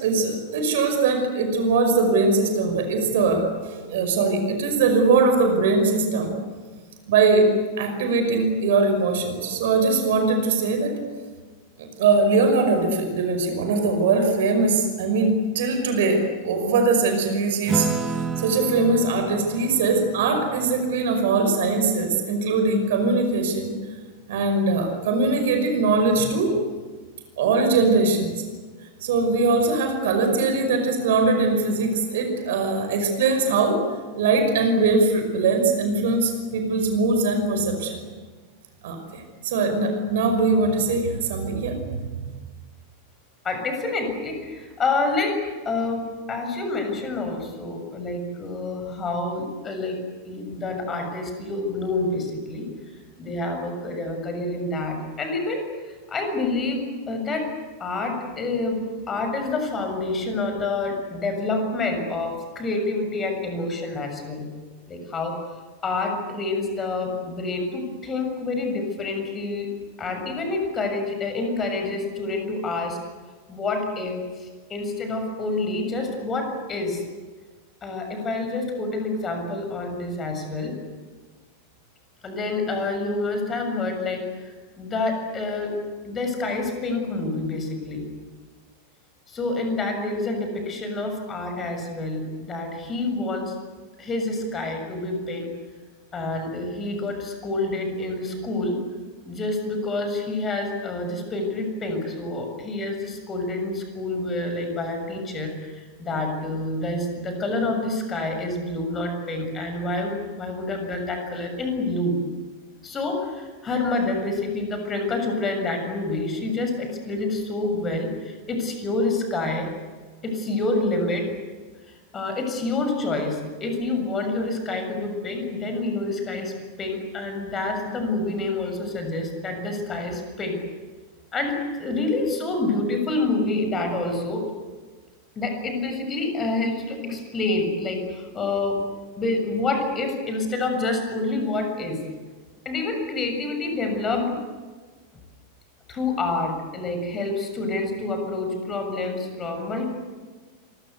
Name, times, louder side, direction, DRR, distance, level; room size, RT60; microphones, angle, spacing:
voice 1, 0.0-6.4 7.1-7.5 7.8-11.0 11.8-23.8 24.3-26.7 27.4-28.3 29.0-33.8 34.2-38.0 38.8-42.0, right 3 dB, 55° right, 6 dB, 5.5 m, -21 dB
Acoustic guitar / Strum, 17.7-22.5, right 4 dB, 15° right, 2.0 m, -32 dB
voice 2, 43.4-45.4 45.7-50.0 50.3-57.5 57.8-64.5 64.9-65.4 65.8-69.7 70.0-73.0 73.5-77.0 77.8-80.7 82.2-85.7 86.0-88.1 89.3-93.5 94.0-95.5 96.1-98.8 99.3-112.2 112.8-119.7 120.2-121.3 121.8-126.5 126.8-130.6 131.3-134.5 135.4-138.8 139.2-142.0 142.7-144.3 145.9-149.9, left 2 dB, 20° left, 5 dB, 7.0 m, -27 dB
27.0 x 24.0 x 8.3 m, 1.4 s
figure-of-eight pair, 90°, 0 cm